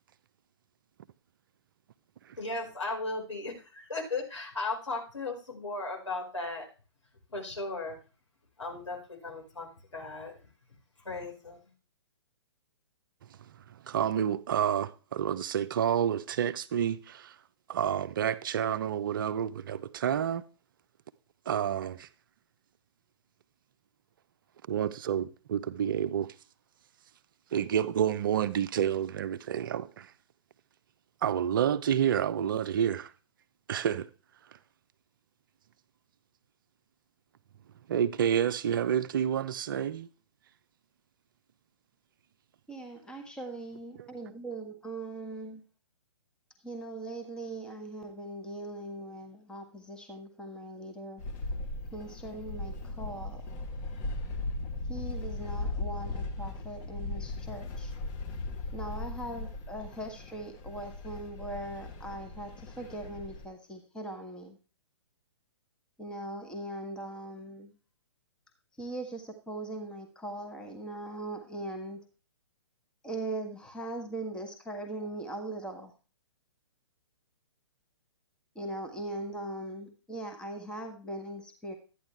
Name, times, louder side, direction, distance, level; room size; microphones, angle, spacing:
voice 1, 2.4-6.6 7.3-8.0 8.6-10.3 11.0-11.6, left 3 dB, 75° left, 5.0 m, -36 dB
voice 2, 13.9-17.3 17.7-20.4 21.5-22.1 24.7-26.3 27.5-30.1 31.2-33.1 33.7-34.1 37.9-40.1 44.0-44.1, right 9 dB, 45° right, 0.7 m, -29 dB
voice 3, 42.7-45.6 46.6-51.2 51.9-53.4 54.9-57.9 58.7-64.6 66.0-67.7 68.8-72.0 73.0-75.9 78.5-81.8, right 1 dB, 5° left, 1.5 m, -40 dB
sound 1, 51.2-63.5, left 2 dB, 25° left, 1.5 m, -38 dB
13.0 x 10.0 x 3.4 m
figure-of-eight pair, 120°, 16 cm